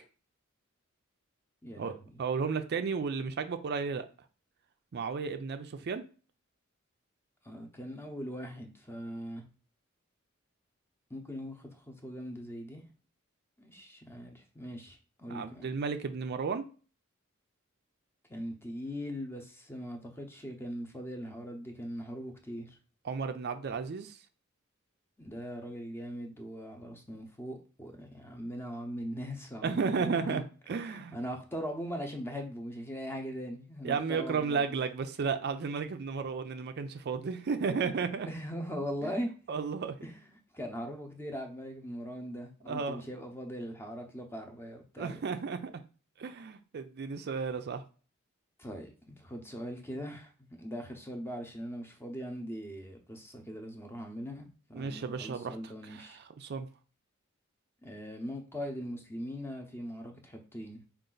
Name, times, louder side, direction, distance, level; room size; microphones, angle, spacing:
voice 1, 1.6-2.2 7.4-9.4 11.1-12.8 13.6-15.7 18.3-22.7 25.2-30.4 30.7-34.8 36.2-36.3 38.3-39.3 40.0-40.2 40.5-45.2 48.6-56.2 57.8-60.8, equal, 10° left, 0.7 m, -40 dB
voice 2, 2.2-4.1 4.9-6.0 15.3-16.6 23.0-24.2 29.6-30.4 30.7-31.2 33.8-38.3 39.0-39.1 39.5-40.0 42.7-43.0 45.0-45.7 46.2-47.8 54.7-55.6 55.8-56.7, right 5 dB, 55° right, 0.4 m, -33 dB
5.0 x 2.5 x 3.9 m
head